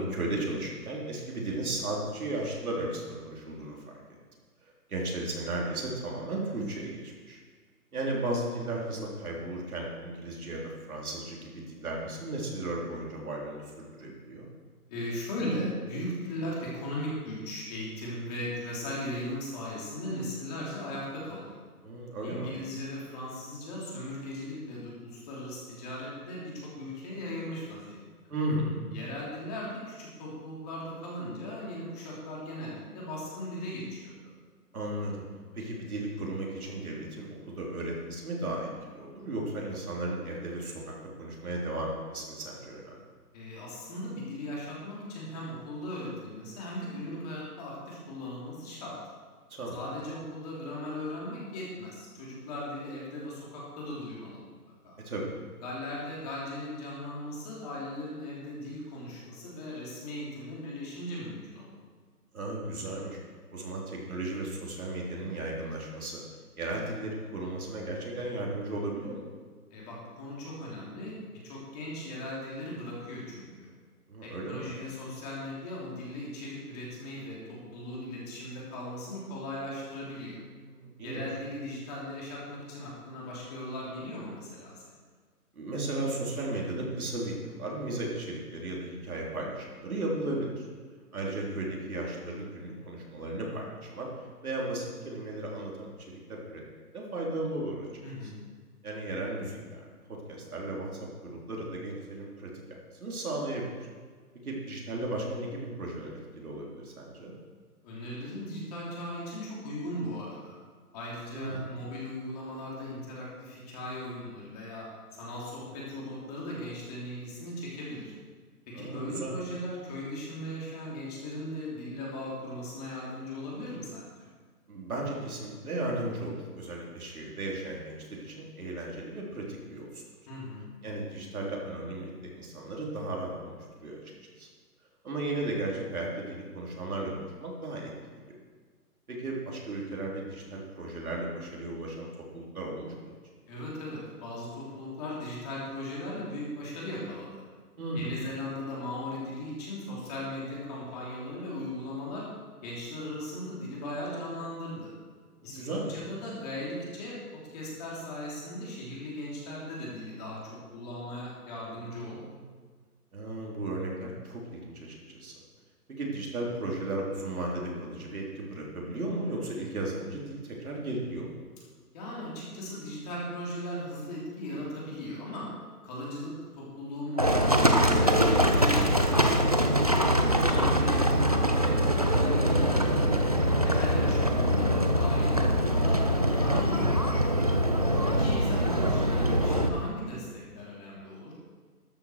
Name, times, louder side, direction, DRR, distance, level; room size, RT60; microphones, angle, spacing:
voice 1, 0.0-3.8 4.9-7.4 7.9-14.5 21.8-22.5 28.3-28.8 34.7-35.3 35.5-43.0 49.5-49.9 55.0-55.3 62.3-63.2 63.5-66.2 66.6-69.3 74.1-74.7 80.5-81.3 85.5-90.7 91.1-94.1 94.4-96.6 96.9-97.9 98.2-98.3 98.8-99.8 100.1-102.6 103.0-103.7 104.4-107.3 111.3-111.7 118.7-119.3 124.7-130.1 130.8-134.0 134.4-134.5 135.0-138.2 139.1-143.1 147.8-148.2 155.4-155.9 161.8-162.5 163.1-165.3 165.9-171.3 180.3-180.7 187.9-188.3, right 2 dB, 65° right, -2 dB, 3.8 m, -35 dB
voice 2, 14.9-21.6 22.2-28.0 28.9-34.1 43.3-49.0 49.7-54.4 54.8-55.0 55.6-61.7 69.7-71.2 71.4-73.7 74.2-80.4 81.0-84.8 98.0-98.3 107.8-110.6 110.9-114.9 115.1-118.1 118.7-124.1 130.3-130.6 143.5-147.4 147.9-152.2 152.6-154.9 155.4-162.2 171.9-175.5 175.8-179.8 180.4-183.3 183.6-187.4 188.1-191.3, left 1 dB, 25° left, -5 dB, 3.3 m, -38 dB
Livestock farm animals working animals, 177.2-189.7, equal, 25° right, 0.5 m, -23 dB
13.0 x 8.0 x 6.7 m, 1.5 s
hypercardioid pair, 155°, 46 cm